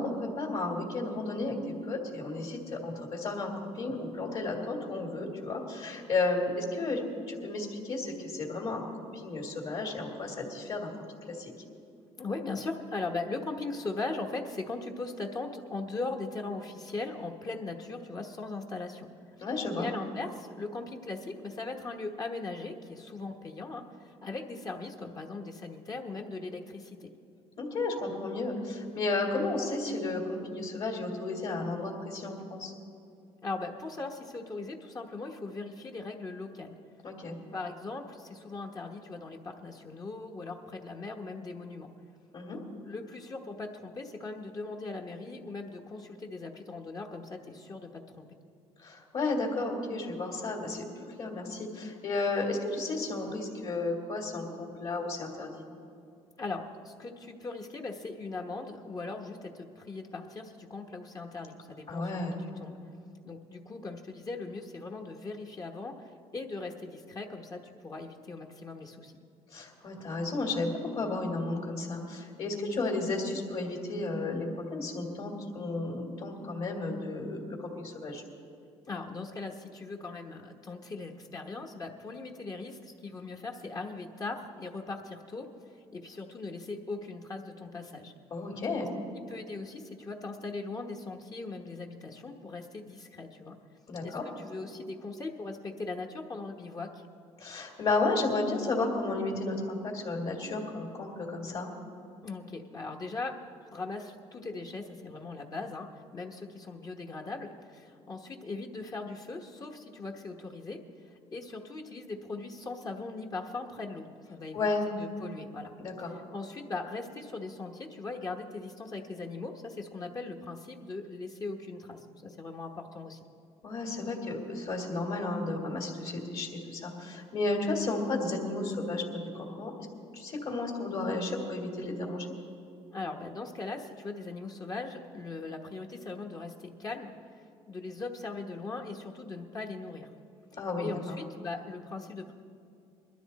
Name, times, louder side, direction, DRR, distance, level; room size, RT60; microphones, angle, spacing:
voice 1, 0.0-8.8 9.1-10.9 11.3-11.5 19.4-19.9 27.6-32.7 37.0-37.3 42.3-42.6 48.8-55.6 61.9-62.4 69.5-78.2 88.3-89.0 93.9-94.2 97.4-101.7 114.5-114.9 115.8-116.1 123.6-129.7 130.1-132.3 140.6-140.9, left 3 dB, 50° left, -1 dB, 2.4 m, -33 dB
voice 2, 12.2-19.1 19.8-27.1 33.4-36.7 37.2-41.9 42.5-48.3 56.4-62.2 62.6-62.8 63.2-69.1 78.9-88.1 89.3-93.6 94.0-97.0 102.2-103.4 103.7-110.8 111.1-115.7 116.0-123.2 132.9-137.1 137.7-140.1 140.8-142.3, left 3 dB, 30° left, 1 dB, 1.2 m, -39 dB
21.0 x 12.5 x 4.2 m, 2.5 s
cardioid pair, 105°, 12 cm